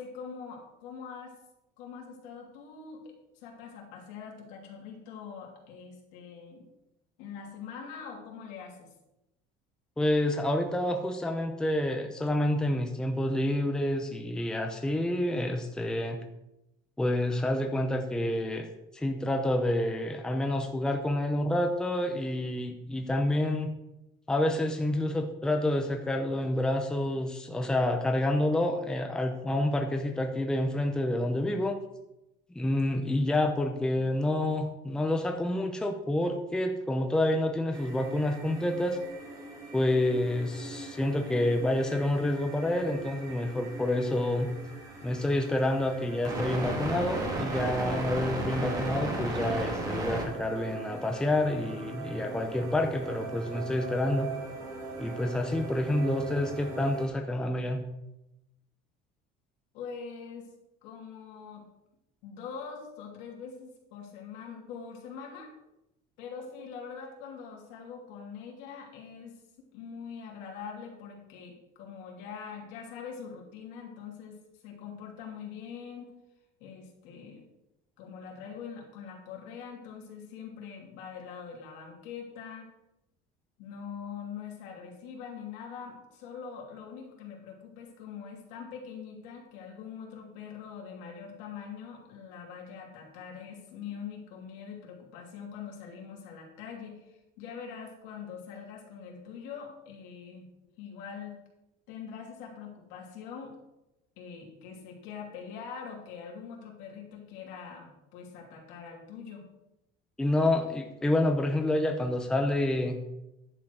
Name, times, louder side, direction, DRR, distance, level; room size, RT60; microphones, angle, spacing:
voice 1, 0.0-1.3 1.8-6.6 7.2-8.9 59.7-60.5 60.8-61.6 62.2-65.5 66.2-76.1 76.6-77.4 78.0-82.7 83.6-100.5 100.8-101.3 101.9-103.6 104.2-109.5, left 6 dB, 80° left, 0 dB, 2.8 m, -43 dB
voice 2, 10.0-16.2 17.0-18.7 18.9-23.7 24.3-31.8 32.5-39.0 39.7-44.5 45.0-54.3 55.0-57.8 110.2-113.0, left 1 dB, 5° left, 4 dB, 0.7 m, -28 dB
sound 1, 37.7-57.1, right 2 dB, 20° right, 1.7 m, -37 dB
10.5 x 5.1 x 6.2 m, 0.89 s
cardioid pair, 170°, 19 cm